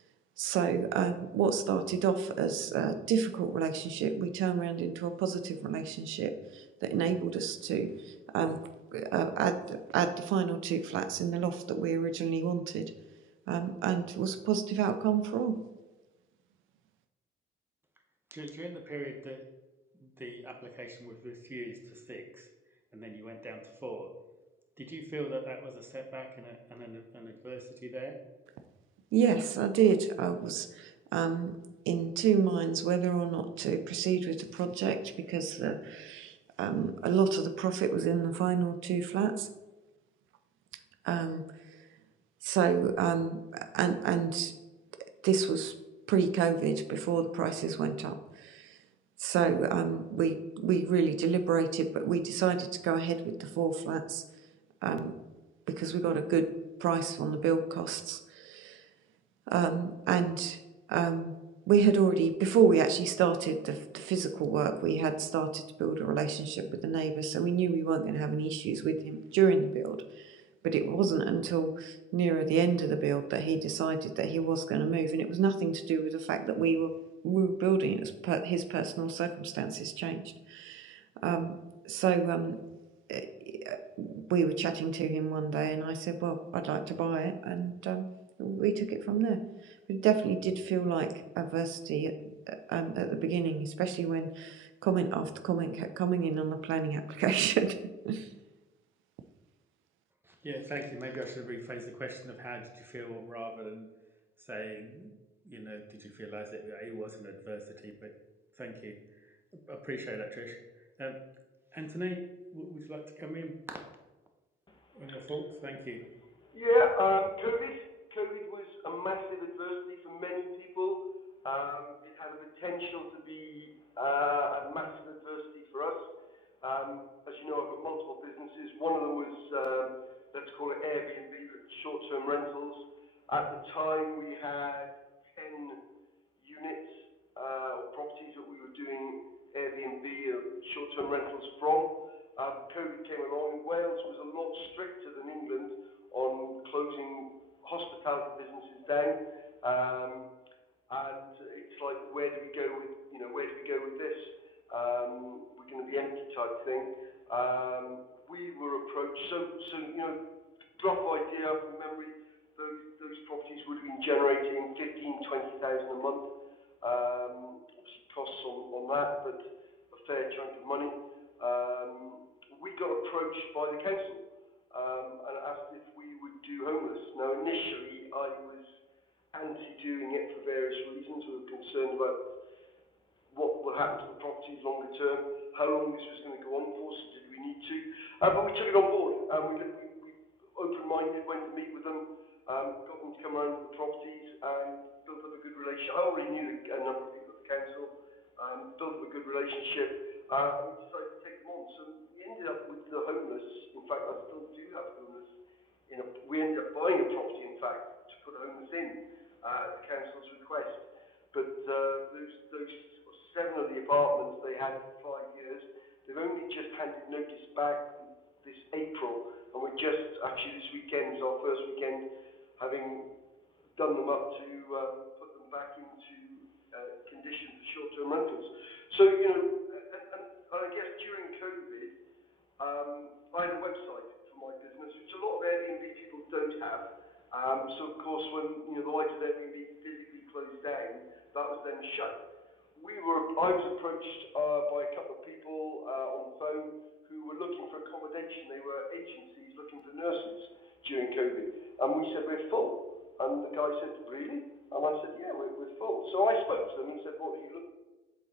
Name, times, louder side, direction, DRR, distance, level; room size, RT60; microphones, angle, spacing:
voice 1, 0.4-8.6 8.9-12.9 13.5-15.6 29.1-31.6 31.9-35.0 35.3-39.5 41.0-41.4 42.4-44.5 45.2-45.7 46.1-48.8 49.2-54.2 54.8-55.1 55.7-56.5 56.8-58.8 59.5-60.6 60.9-61.3 61.7-70.4 70.6-76.9 77.2-81.6 81.8-82.6 83.1-88.1 88.4-89.4 89.9-97.8 98.0-98.3, right 7 dB, 90° right, 9 dB, 0.5 m, -29 dB
voice 2, 18.3-19.4 19.9-22.5 22.9-24.1 24.8-28.2 100.2-103.9 104.4-105.2 105.4-108.1 108.6-111.1 111.7-112.3 112.5-113.8 114.9-116.0, right 1 dB, 10° right, 3 dB, 1.1 m, -42 dB
voice 3, 116.5-117.8 118.1-121.0 121.4-123.7 124.0-125.9 126.6-127.0 127.3-129.9 130.3-132.8 133.3-134.9 135.4-135.8 136.4-137.0 137.4-139.1 139.5-141.9 142.4-145.7 146.1-147.3 147.6-150.2 150.9-152.9 153.1-154.3 154.7-158.0 158.3-160.1 160.8-162.1 162.6-166.2 166.8-169.3 170.0-170.9 171.4-172.2 172.5-174.2 174.7-178.6 179.3-182.1 183.3-185.2 185.5-190.1 190.5-192.0 192.5-194.8 195.1-197.9 198.4-205.2 205.9-207.8 208.2-209.0 209.4-210.7 211.3-212.8 213.1-214.7 215.0-215.6 216.1-217.8 218.4-222.0 222.6-223.0 223.8-225.0 225.3-226.4 226.7-231.9 232.6-234.0 234.3-236.8 237.3-242.1 242.8-246.7 247.1-250.5 250.8-252.7 253.2-254.4 254.7-257.6, left 1 dB, 25° left, 5 dB, 1.1 m, -34 dB
7.4 x 4.1 x 4.1 m, 1.1 s
cardioid pair, 90°, 20 cm